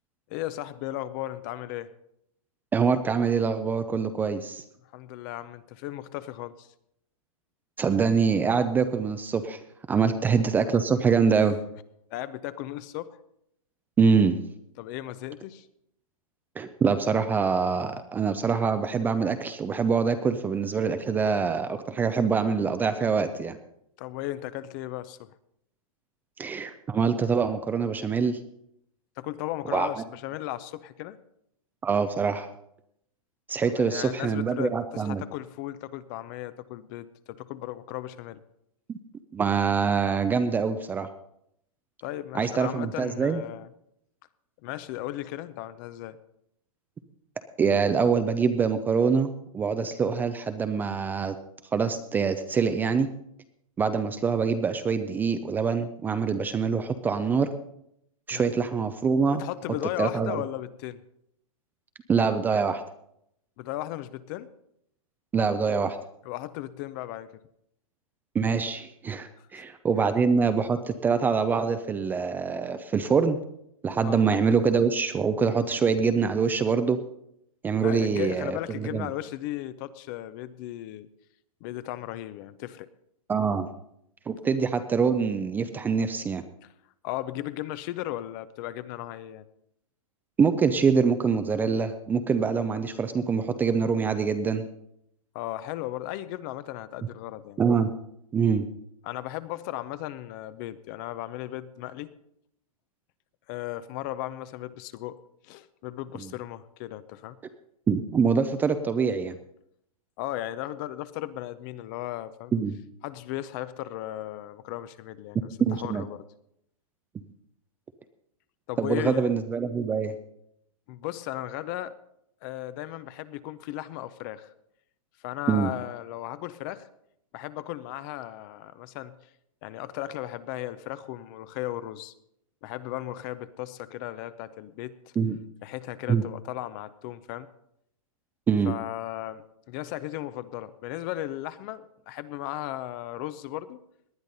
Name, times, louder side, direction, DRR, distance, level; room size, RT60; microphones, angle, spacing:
voice 1, 0.3-1.9 4.9-6.7 12.1-13.2 14.8-15.7 24.0-25.3 29.2-31.2 33.7-38.4 42.0-43.7 44.6-46.2 58.3-58.5 59.3-61.0 63.6-64.5 66.2-67.4 69.4-69.6 74.0-74.2 77.8-81.1 81.6-82.9 86.6-86.7 87.0-89.4 95.3-97.6 99.0-102.1 103.5-105.2 105.4-107.4 110.2-112.5 113.0-116.2 118.7-119.3 120.9-122.0 122.4-124.5 125.2-126.9 127.3-129.1 129.6-132.1 132.6-135.1 135.6-137.5 138.7-143.8, left 14 dB, 35° left, 15 dB, 0.6 m, -36 dB
voice 2, 2.7-4.6 7.8-9.6 9.9-11.6 14.0-14.4 16.6-23.6 26.4-28.4 29.7-29.9 31.8-32.5 33.5-35.2 38.9-39.0 39.3-41.1 42.3-43.4 47.6-51.4 51.7-53.1 53.8-57.5 58.3-59.4 60.0-60.4 62.1-62.8 65.3-66.0 68.3-73.4 73.8-77.0 77.6-79.1 83.3-83.7 84.3-86.4 90.4-94.7 97.6-97.9 98.3-98.6 107.9-109.4 112.5-112.8 115.6-116.0 118.8-120.1 125.5-125.7 135.2-135.4 136.1-136.2 138.5-138.7, right 5 dB, 10° right, 10 dB, 0.5 m, -24 dB
18.5 x 10.5 x 4.0 m, 0.75 s
hypercardioid pair, 150°, 19 cm